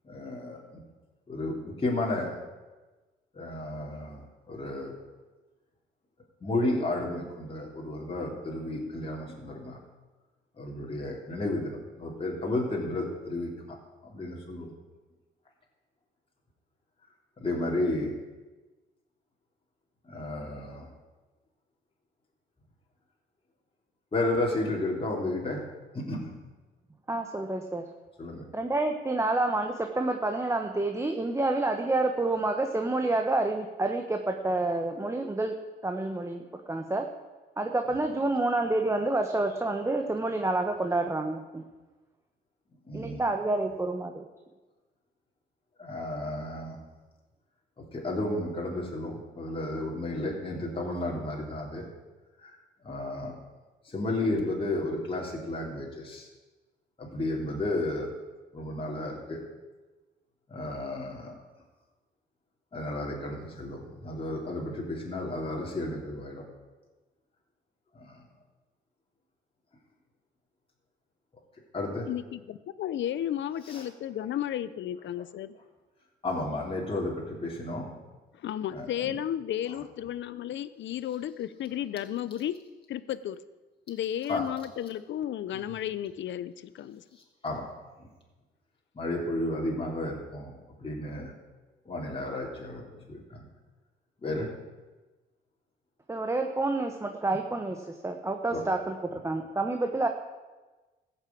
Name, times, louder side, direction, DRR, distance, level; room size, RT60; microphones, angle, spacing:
voice 1, 0.0-0.8 1.3-2.4 3.3-4.9 6.4-9.8 10.6-13.7 14.0-14.7 17.4-18.1 20.0-20.9 24.1-25.6 25.9-26.3 28.2-28.4 42.8-43.2 45.8-46.8 47.8-51.9 52.4-52.6 52.8-53.4 53.8-56.3 57.0-58.1 58.5-59.4 60.5-61.3 62.7-66.4 67.9-68.2 71.7-72.1 73.7-73.8 76.2-77.9 78.7-79.1 84.3-84.4 85.5-85.6 87.4-87.6 88.9-91.3 91.8-92.8 93.1-93.4 94.2-94.5 98.5-98.6, left 2 dB, 30° left, -2 dB, 3.2 m, -32 dB
voice 2, 27.1-27.8 28.5-35.5 35.8-37.1 37.6-41.6 42.9-44.2 96.1-100.1, right 2 dB, 15° right, 4 dB, 1.1 m, -28 dB
voice 3, 72.1-75.5 78.4-82.6 82.9-83.4 83.9-87.0, left 11 dB, 70° left, 15 dB, 0.7 m, -33 dB
14.5 x 7.2 x 8.6 m, 1.2 s
cardioid pair, 90°, 20 cm